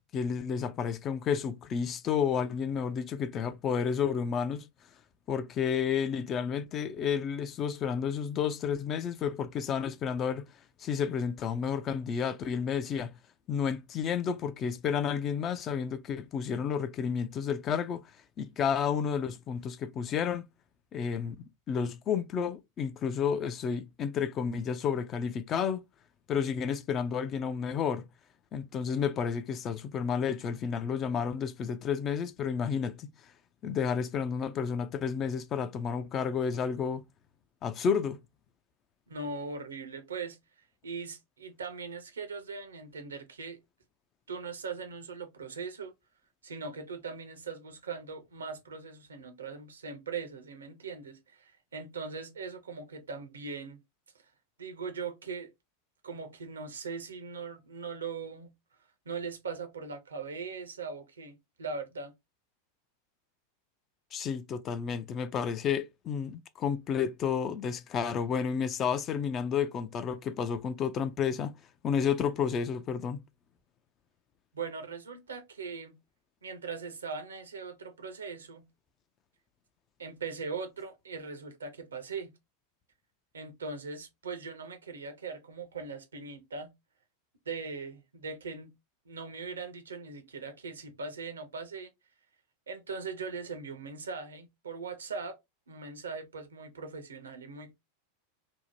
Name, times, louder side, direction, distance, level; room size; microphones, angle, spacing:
voice 1, 0.1-4.6 5.3-10.5 10.8-13.1 13.5-18.0 18.4-20.5 20.9-25.8 26.3-28.1 28.5-33.1 33.6-37.0 37.6-38.2 64.1-71.5 71.8-73.2, left 7 dB, 35° left, 0.3 m, -31 dB
voice 2, 39.1-40.4 40.8-43.6 44.3-45.9 46.4-53.8 54.6-55.5 56.0-58.5 59.1-62.1 74.5-75.9 76.4-78.6 80.0-82.3 83.3-86.7 87.5-88.7 89.1-91.9 92.7-95.4 95.7-97.7, right 5 dB, 80° right, 0.6 m, -40 dB
2.6 x 2.1 x 3.0 m
figure-of-eight pair, 90°, 0 cm